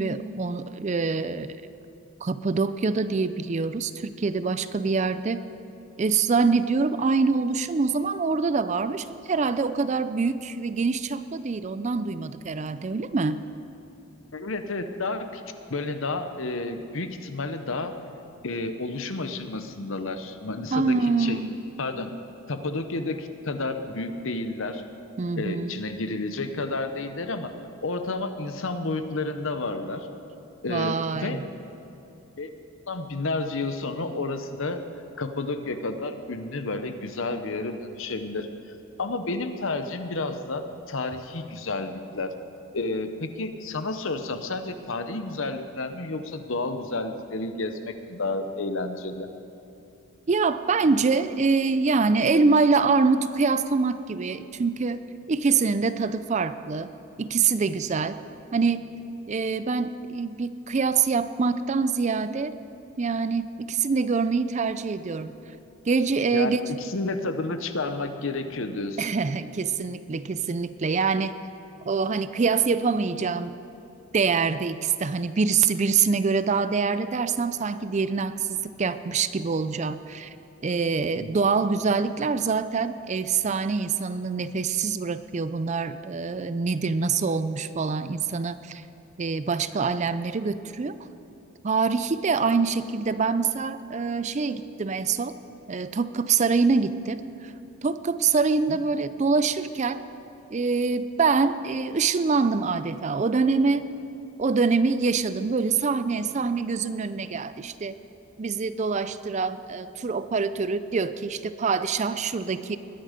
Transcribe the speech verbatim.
Ve o, e, Kapadokya'da diye biliyoruz. Türkiye'de başka bir yerde e, zannediyorum aynı oluşum o zaman orada da varmış. Herhalde o kadar büyük ve geniş çaplı değil. Ondan duymadık herhalde, öyle mi? Evet, evet, daha küçük, böyle daha e, büyük ihtimalle daha e, oluşum aşamasındalar. Manisa'daki şey, Ha. pardon, Kapadokya'daki kadar büyük değiller. Hı E, hı. içine girilecek kadar değiller ama ortalama insan boyutlarında varlar. E, Vay. ve Bundan binlerce yıl sonra orası da Kapadokya kadar ünlü, böyle güzel bir yere dönüşebilir. Ama benim tercihim biraz da tarihi güzellikler. Ee, peki sana sorsam, sence tarihi güzellikler mi yoksa doğal güzellikleri gezmek mi daha eğlenceli? Ya bence e, yani elma ile armut kıyaslamak gibi. Çünkü ikisinin de tadı farklı. İkisi de güzel. Hani e, ben e, bir kıyas yapmaktan ziyade yani ikisini de görmeyi tercih ediyorum. Gece, e, Yani geç, ikisinin de tadını çıkarmak gerekiyor diyorsun. kesinlikle kesinlikle yani o hani kıyas yapamayacağım değerde ikisi de, hani birisi birisine göre daha değerli dersem sanki diğerine haksızlık yapmış gibi olacağım. Ee, doğal güzellikler zaten efsane, insanını nefessiz bırakıyor bunlar. Ee, nedir, nasıl olmuş falan, insanı e, başka alemlere götürüyor. Tarihi de aynı şekilde. Ben mesela e, şeye gittim en son. E, Topkapı Sarayı'na gittim. Topkapı Sarayı'nda böyle dolaşırken e, ben e, ışınlandım adeta. O döneme, o dönemi yaşadım. Böyle sahne sahne gözümün önüne geldi. İşte bizi dolaştıran e, tur operatörü diyor ki işte padişah şuradaki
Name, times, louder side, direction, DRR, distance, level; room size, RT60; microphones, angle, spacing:
voice 1, 0.0-1.5 2.2-5.4 6.0-13.4 20.7-21.6 25.2-25.8 30.7-31.4 50.3-55.0 55.3-56.9 57.2-58.2 58.5-58.9 59.3-62.5 63.0-65.3 65.9-66.6 69.0-71.3 71.8-73.6 74.1-80.3 80.6-88.8 89.2-91.0 91.6-95.3 95.7-97.5 97.8-100.0 100.5-103.8 104.4-108.0 108.4-112.8, right 4 dB, 35° right, 13 dB, 0.4 m, -25 dB
voice 2, 14.3-15.4 15.7-18.0 18.4-21.4 21.8-22.1 22.5-24.8 25.4-27.5 27.8-30.1 30.6-31.4 32.4-32.5 32.9-34.8 35.2-38.5 39.0-42.3 42.7-49.3 66.3-69.1 81.1-81.3 98.7-98.8, left 3 dB, 65° left, 8 dB, 0.9 m, -31 dB
21.0 x 10.0 x 5.1 m, 2.8 s
head